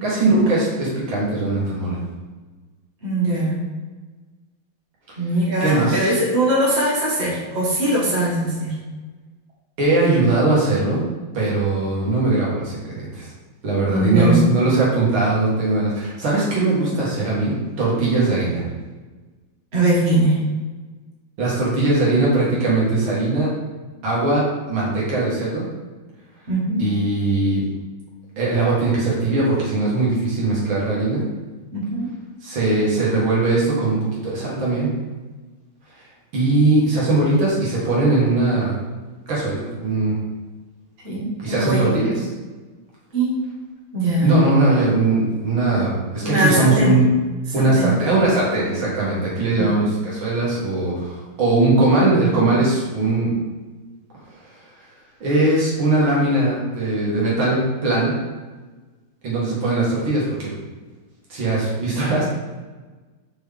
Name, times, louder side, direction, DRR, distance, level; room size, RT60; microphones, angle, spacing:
voice 1, 0.0-2.0 5.6-6.1 9.8-11.0 11.3-13.3 13.6-18.6 21.4-23.5 24.0-25.6 26.8-27.6 28.4-31.3 32.4-34.9 36.3-38.8 39.3-40.2 41.4-42.2 44.2-47.0 47.5-53.3 54.5-54.6 55.2-58.1 59.2-60.5 61.3-62.3, right 2 dB, 70° right, -6 dB, 2.5 m, -20 dB
voice 2, 3.0-3.6 5.2-8.8 13.9-14.4 19.7-20.4 26.5-26.8 31.7-32.1 41.0-41.9 43.1-43.4 43.9-44.4 46.2-47.0 47.7-48.0 49.6-49.9, right 1 dB, 30° right, -6 dB, 1.7 m, -20 dB
6.1 x 4.4 x 3.5 m, 1.3 s
omnidirectional pair, 2.3 m